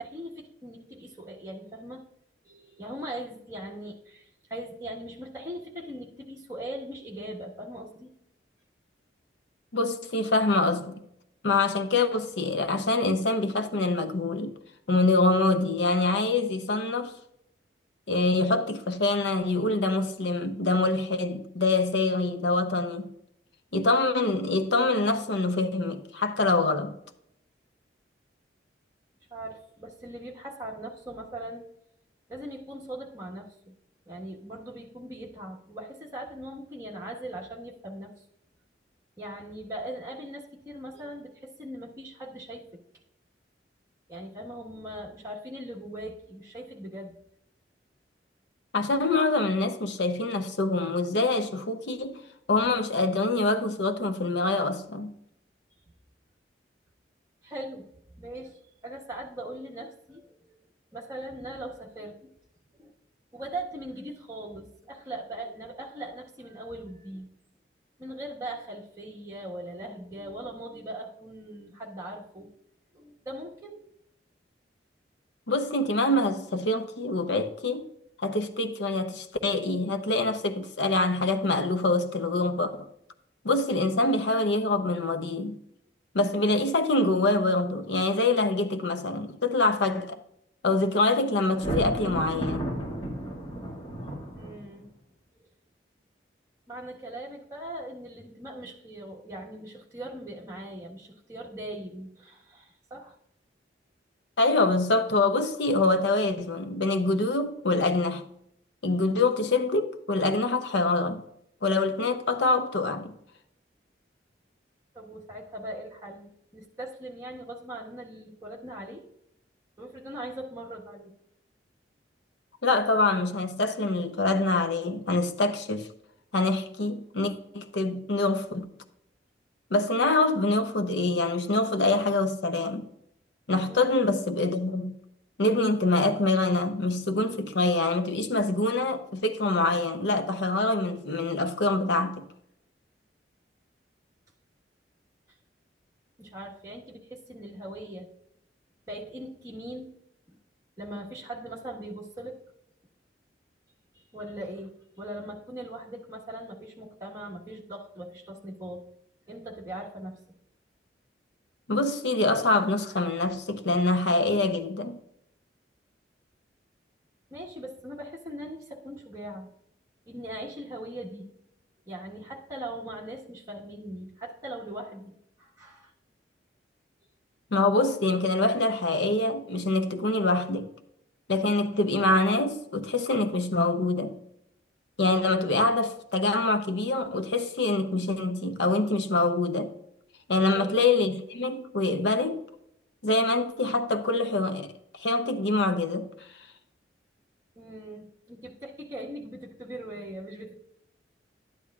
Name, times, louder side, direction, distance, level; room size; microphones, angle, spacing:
voice 1, 0.0-2.0 2.4-8.1 29.3-31.7 32.3-33.7 34.1-38.1 39.2-42.8 44.1-47.1 57.4-57.8 58.2-58.6 58.8-60.6 60.9-62.3 62.8-62.9 63.3-67.3 68.0-72.5 72.9-73.8 94.3-94.9 95.4-95.5 96.7-103.1 114.9-119.0 119.8-121.1 133.7-134.0 146.2-148.1 148.9-149.9 150.3-150.4 150.8-152.4 153.9-158.8 159.3-160.2 167.3-169.5 170.1-171.3 171.9-175.9 190.4-190.7 197.5-200.5, right 1 dB, 20° right, 1.4 m, -40 dB
voice 2, 9.7-11.0 11.4-14.5 14.9-17.1 18.1-23.1 23.7-26.9 48.7-52.2 52.5-55.1 75.5-77.9 78.2-82.9 83.4-85.6 86.1-90.2 90.6-92.7 104.4-108.2 108.8-111.2 111.6-113.1 122.6-125.9 126.3-128.7 129.7-132.9 133.5-134.9 135.4-142.2 161.7-165.0 177.5-180.7 181.3-184.1 185.0-189.7 190.3-192.4 193.0-194.7 195.0-196.1, left 2 dB, 75° left, 0.7 m, -25 dB
Thunder, 91.5-94.8, right 1 dB, 25° left, 1.8 m, -33 dB
11.5 x 10.0 x 2.4 m
head